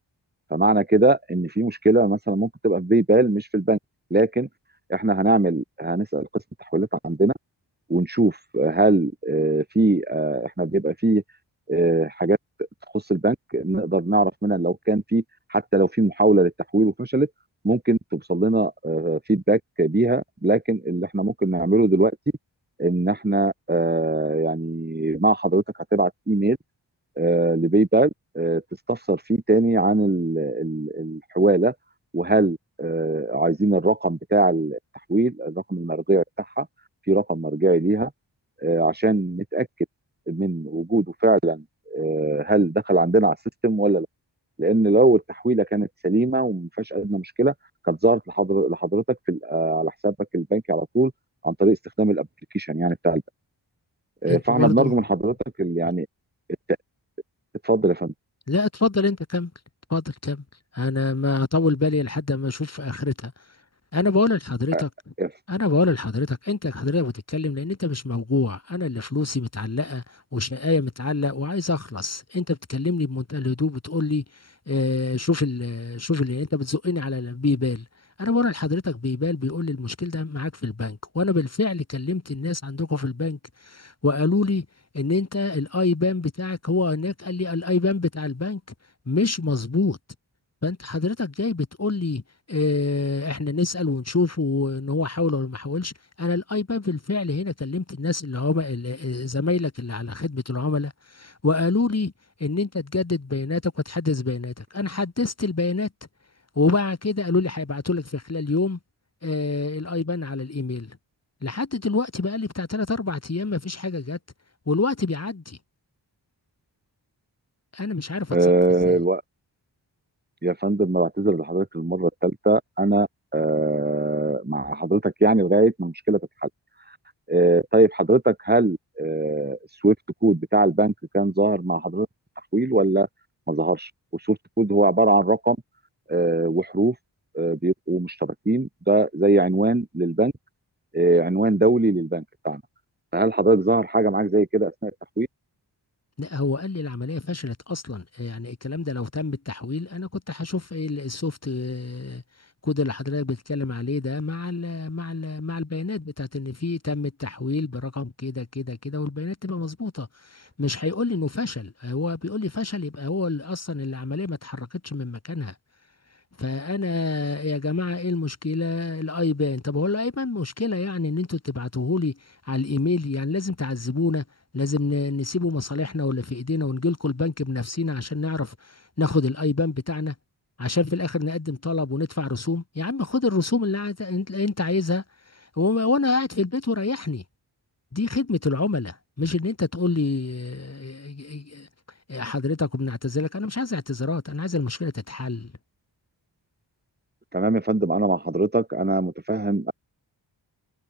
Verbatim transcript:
فمعنى كده إن في مشكلة مثلًا ممكن تبقى في PayPal مش في البنك، لكن إحنا هنعمل هنسأل قسم التحويلات عندنا ونشوف هل آآ في آآ إحنا بيبقى في آآ حاجات تخُص البنك نقدر نعرف منها لو كان في حتى لو في محاولة للتحويل وفشلت، ممكن توصل لنا آآ feedback بيها، لكن اللي إحنا ممكن نعمله دلوقتي إن إحنا آآ يعني مع حضرتك هتبعت إيميل آآ لPayPal آآ تستفسر فيه تاني عن ال ال الحوالة، وهل آآ عايزين الرقم بتاع التحويل، الرقم المرجعي بتاعها، في رقم مرجعي ليها آآ عشان نتأكد من وجوده فعلًا آآ هل دخل عندنا على السيستم والّا لأ؟ لإن لو التحويلة كانت سليمة وما فيهاش أدنى مشكلة، كانت ظهرت لحضر لحضرتك في ال آآ على حسابك البنكي على طول عن طريق استخدام الapplication يعني بتاع البنك. آآ طيب فإحنا بنرجو وبرضه من حضرتك ال يعني الت اتفضل يا فندم. لأ اتفضل أنت كمّل، اتفضل كمّل، أنا ما هاطوّل بالي لحد أمّا أشوف آخرتها. أنا باقول أ لحضرتك يف أنا باقول لحضرتك أنت حضرتك بتتكلم لإن أنت مش موجوع، أنا اللي فلوسي متعلقة وشقاية متعلق وعايز أخلص، أنت بتكلمني بمنتهى الهدوء بتقول لي آآ شوف ال شوف ال أنت بتزُقّني على الPayPal، أنا باقول لحضرتك PayPal بيقول لي المشكلة ده معاك في البنك، وأنا بالفعل كلمت الناس عندكم في البنك وقالوا لي إن أنت الIBAN بتاعك هو هناك قال لي الIBAN بتاع البنك مش مضبوط، فأنت حضرتك جاي بتقول لي آآ إحنا نسأل ونشوف وإن هو حاول والّا ما حاولش، أنا الIBAN بالفعل هنا كلمت الناس اللي هم ال آآ زمايلك اللي على خدمة العملا، وقالوا لي إن أنت تجدد بياناتك وتحدّث بياناتك، أنا حدّثت البيانات وبعد كده قالوا لي هيبعتوا لك في خلال يوم آآ الIBAN على الإيميل، لحد دلوقتي بقى لي بتاع تلات، أربع أيام ما فيش حاجة جات والوقت بيعدّي. أنا مش عارف أتصرّف آآ إزاي. الو يا فندم أنا باعتذر لحضرتك للمرّة التالتة، أنا آآ مع حضرتك يعني لغاية ما المشكلة تتحل. آآ طيب حضرتك هل آآ الSwift code بتاع البنك كان ظاهر مع حضرتك في التحويل والّا ما ظهرش؟ والSwift code هو عبارة عن رقم آآ وحروف آآ بيبقوا مشتركين، ده زي عنوان للبنك، آآ عنوان دولي للبنك بتاعنا، فهل حضرتك ظهر حاجة معاك زي كده أثناء التحويل؟ لأ هو قال لي العملية فشلت أصلًا، يعني الكلام ده لو تم التحويل أنا كنت هاشوف إيه ال الsoft code اللي حضرتك بتتكلم عليه ده مع ال مع ال مع البيانات بتاعة إن في تم التحويل برقم كده، كده، كده والبيانات تبقى مضبوطة، مش هيقول لي إنه فشل، هو بيقول لي فشل يبقى هو ال أصلًا العملية ما اتحركتش من مكانها، فأنا يا جماعة إيه المشكلة؟ الIBAN، طب هو الIBAN مشكلة يعني إن أنتم تبعتوه لي على الإيميل، يعني لازم تعذبونا، لازم ن نسيبوا مصالحنا واللي في إيدينا ونيجي لكم البنك بنفسنا عشان نعرف ناخد الIBAN بتاعنا، عشان في الآخر نقدم طلب وندفع رسوم، يا عم خد الرسوم اللي عايز أنت أنت عايزها و وأنا قاعد في البيت وريحني، دي خدمة العملا، مش إن أنت تقول لي حضرتك وبنعتذر لك، أنا مش عايز اعتذارات، أنا عايز المشكلة تتحل. تمام يا فندم، أنا مع حضرتك، أنا متفهم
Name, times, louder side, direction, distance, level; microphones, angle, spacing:
voice 1, 0.5-3.8 4.1-4.5 4.9-6.4 6.7-7.3 7.9-11.2 11.7-12.4 13.1-15.2 15.5-17.3 17.6-22.1 22.8-25.6 25.9-26.6 27.2-28.6 28.9-31.7 32.1-34.8 35.1-36.7 37.1-38.1 38.6-39.7 40.3-43.4 43.6-44.1 44.6-47.5 47.8-51.1 51.4-52.3 52.5-53.2 54.2-56.1 57.6-58.1 64.7-64.8 65.2-65.3 118.3-119.2 120.4-126.5 127.3-130.0 130.2-132.1 132.5-133.1 133.5-133.9 134.3-135.6 136.1-136.9 137.3-140.3 140.9-142.6 143.1-144.9 145.2-145.3 197.3-199.7, right 2 dB, 20° right, 5.5 m, -21 dB
voice 2, 54.3-54.9 58.5-59.5 59.9-60.4 60.7-63.3 63.9-64.9 65.5-74.2 74.7-77.8 78.2-84.7 84.9-88.6 89.1-90.0 90.6-92.2 92.5-102.1 102.4-105.9 106.6-108.8 109.2-111.0 111.4-114.2 114.7-115.6 117.7-118.4 118.9-119.0 146.2-152.2 152.6-165.5 166.4-172.2 172.5-174.2 174.5-180.1 180.6-185.0 185.6-187.2 187.9-191.7 192.1-195.5, left 3 dB, 35° left, 2.8 m, -26 dB
wide cardioid pair, 105°, 44 cm